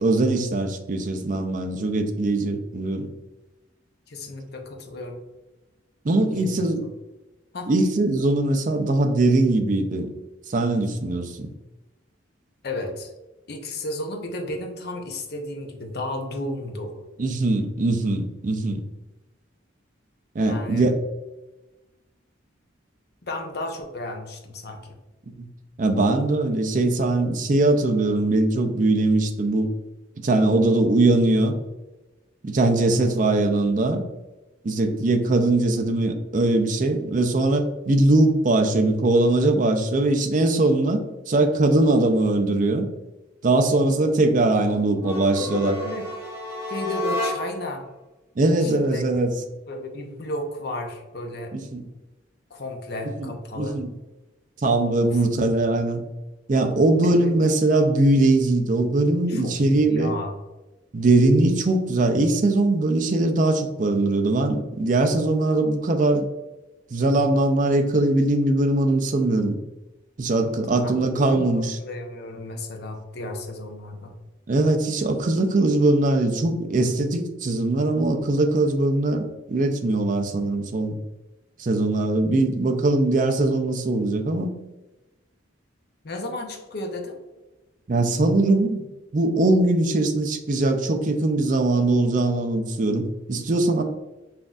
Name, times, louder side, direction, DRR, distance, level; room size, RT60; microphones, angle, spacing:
voice 1, 0.0-3.1 6.0-6.9 7.7-10.1 10.5-11.5 17.2-18.8 20.3-21.0 25.4-25.5 25.8-29.7 30.2-31.6 32.4-34.0 34.6-42.9 43.4-45.7 48.4-49.3 51.5-51.9 53.2-53.3 53.6-53.9 54.6-56.0 56.5-60.1 60.9-66.3 66.9-69.6 70.2-71.8 74.5-80.9 81.6-84.5 87.9-88.8 89.1-93.8, right 2 dB, 40° right, 4 dB, 0.4 m, -21 dB
voice 2, 4.1-5.2 6.2-6.6 7.5-7.7 12.6-13.1 13.5-17.0 20.4-20.9 23.2-24.9 44.7-46.1 46.7-47.9 48.6-49.0 49.7-51.5 52.5-53.8 55.0-55.2 57.0-57.3 59.3-60.4 70.4-74.1 86.0-87.2, left 1 dB, 55° left, 3 dB, 0.6 m, -33 dB
violin end, 45.0-47.7, equal, 15° right, 0.9 m, -31 dB
5.6 x 2.6 x 2.3 m, 1.1 s
head